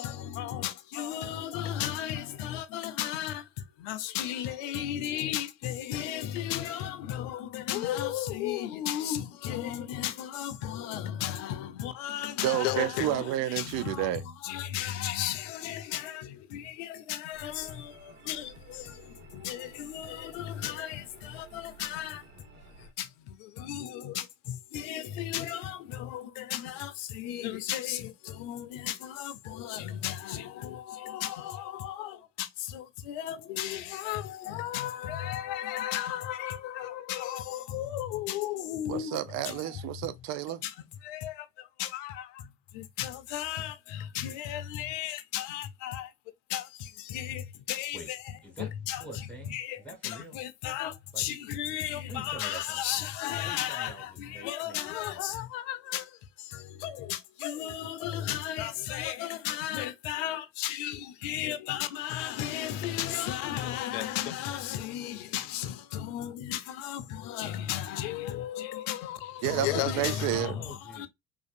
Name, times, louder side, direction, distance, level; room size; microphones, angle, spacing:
voice 1, 0.0-3.4 3.8-13.1 13.6-14.1 14.4-22.2 23.0-39.2 39.5-39.6 40.6-40.7 41.0-41.5 41.8-42.4 42.7-46.1 46.5-48.2 48.9-49.0 49.5-49.8 50.0-56.1 56.4-70.5 70.9-71.1, left 12 dB, 65° left, 0.5 m, -35 dB
voice 2, 12.4-14.3 38.9-40.6 69.4-70.6, right 14 dB, 45° right, 0.4 m, -30 dB
sound 1, 17.3-22.9, right 1 dB, 70° right, 1.3 m, -53 dB
voice 3, 49.0-50.4 51.1-51.3 52.1-53.0 53.4-55.5 70.5-71.1, right 1 dB, 5° left, 1.5 m, -46 dB
2.5 x 2.4 x 2.4 m
hypercardioid pair, 70°, 40 cm